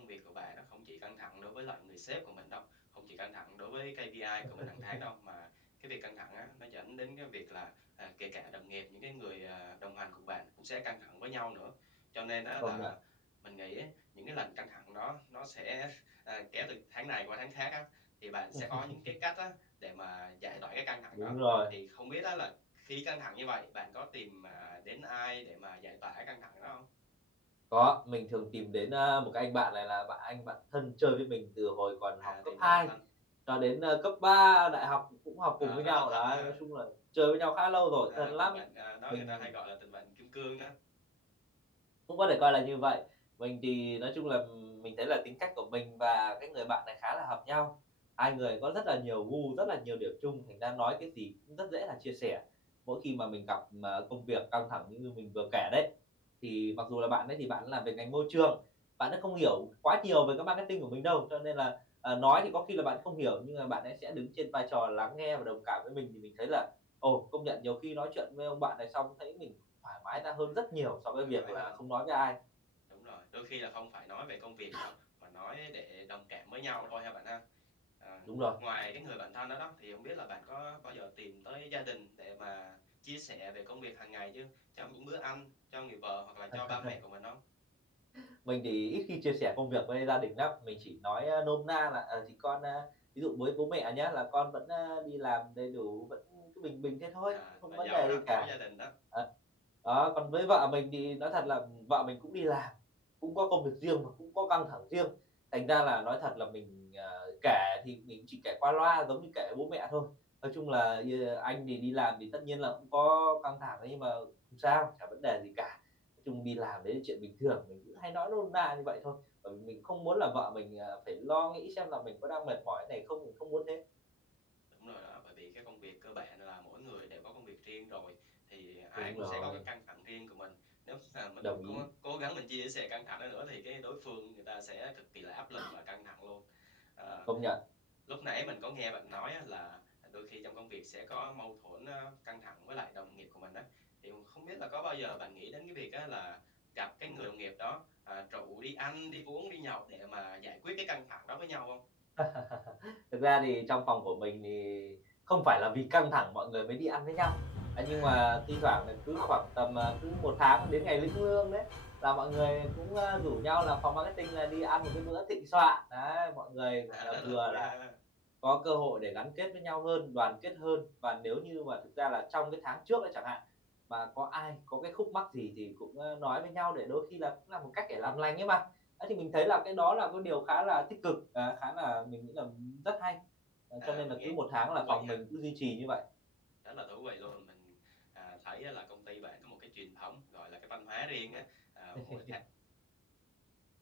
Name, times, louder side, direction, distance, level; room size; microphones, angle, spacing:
voice 1, 0.0-12.9 13.4-19.5 19.8-21.4 21.7-22.5 22.8-26.8 32.2-33.0 35.6-36.5 38.1-40.7 70.1-70.3 71.2-71.7 72.9-74.9 75.2-77.4 78.0-78.3 78.6-82.8 83.0-84.5 84.7-87.4 97.3-98.9 124.8-130.5 130.9-137.3 138.1-146.4 146.7-147.8 148.1-151.8 157.9-158.2 166.9-167.9 183.8-184.3 184.7-185.2 186.6-192.4, left 3 dB, 35° left, 1.2 m, -45 dB
voice 2, 21.2-21.7 27.7-32.3 32.6-32.9 33.5-35.0 35.3-38.6 39.1-39.4 42.1-43.0 43.4-47.7 48.2-51.3 51.6-52.4 52.9-55.9 56.4-58.6 59.0-61.7 62.0-66.7 67.0-69.5 69.8-72.4 74.7-74.9 78.3-78.6 88.1-92.8 93.2-96.1 96.3-97.4 97.6-98.5 99.1-99.2 99.8-102.7 103.2-105.1 105.5-110.1 110.4-114.3 114.6-115.8 116.3-119.1 119.4-123.8 129.0-129.6 131.4-131.8 135.6-135.7 137.3-137.6 152.2-154.9 155.3-157.3 157.8-161.6 162.0-167.7 168.4-173.4 173.9-178.6 179.0-183.2 183.7-186.0, equal, ahead, 0.4 m, -33 dB
sound 1, 157.1-165.1, left 2 dB, 85° left, 0.5 m, -43 dB
2.4 x 2.1 x 2.5 m
head